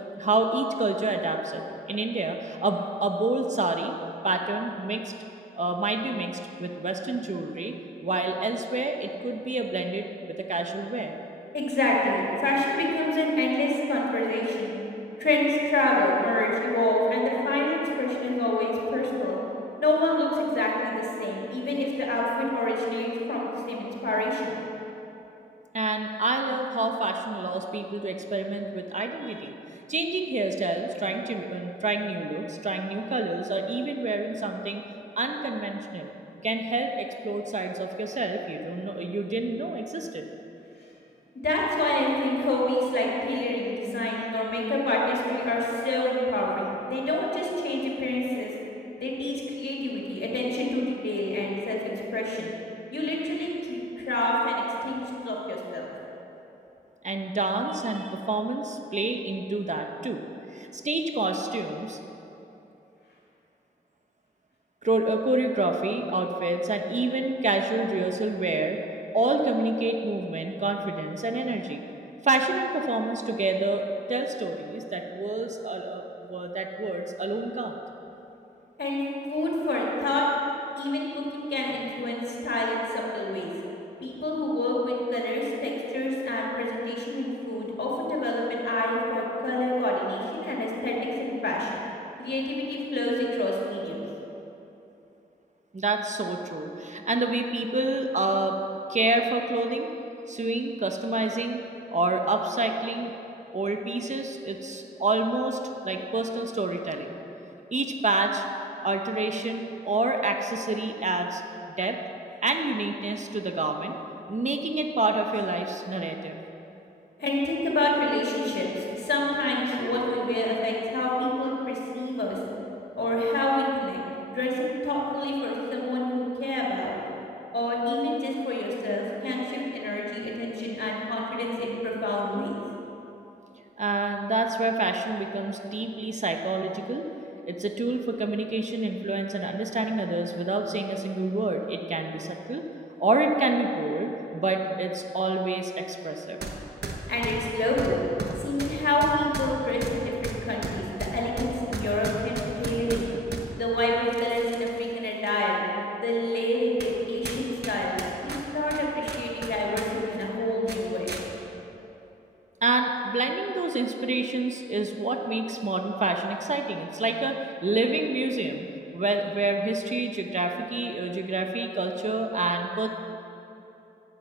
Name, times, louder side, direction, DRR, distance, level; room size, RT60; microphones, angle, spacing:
voice 1, 0.2-1.6 1.9-3.9 4.2-5.0 5.6-7.8 8.0-10.1 10.4-11.2 25.7-29.5 29.9-34.8 35.2-36.1 36.4-40.3 57.0-60.2 60.5-62.0 64.8-68.8 69.1-71.8 72.2-77.8 95.7-98.6 98.9-99.9 100.3-101.6 101.9-103.1 103.5-105.6 105.8-107.1 107.7-108.4 108.8-111.4 111.8-112.0 112.4-114.0 114.3-116.4 133.8-137.1 137.5-142.6 143.0-146.4 162.6-168.7 168.9-172.9, right 2 dB, 45° right, 5 dB, 0.9 m, -28 dB
voice 2, 11.5-14.7 15.2-19.4 19.8-24.6 41.3-48.5 49.0-52.5 52.9-55.9 78.8-79.0 79.3-80.3 80.8-83.5 84.0-91.8 92.2-94.0 117.2-122.4 123.0-124.0 124.3-127.0 127.5-132.6 147.1-148.0 148.4-150.9 151.1-153.1 153.6-155.6 156.0-161.1, left 1 dB, 85° left, -3 dB, 2.3 m, -27 dB
sound 1, 146.4-146.6 146.8-153.5 154.1-154.8 155.3-155.4 156.1-156.2 156.8-157.0 157.2-159.9 160.1-160.3 160.7-161.2, right 3 dB, 80° right, 1.1 m, -34 dB
9.8 x 8.3 x 7.0 m, 2.9 s
wide cardioid pair, 60°, 17 cm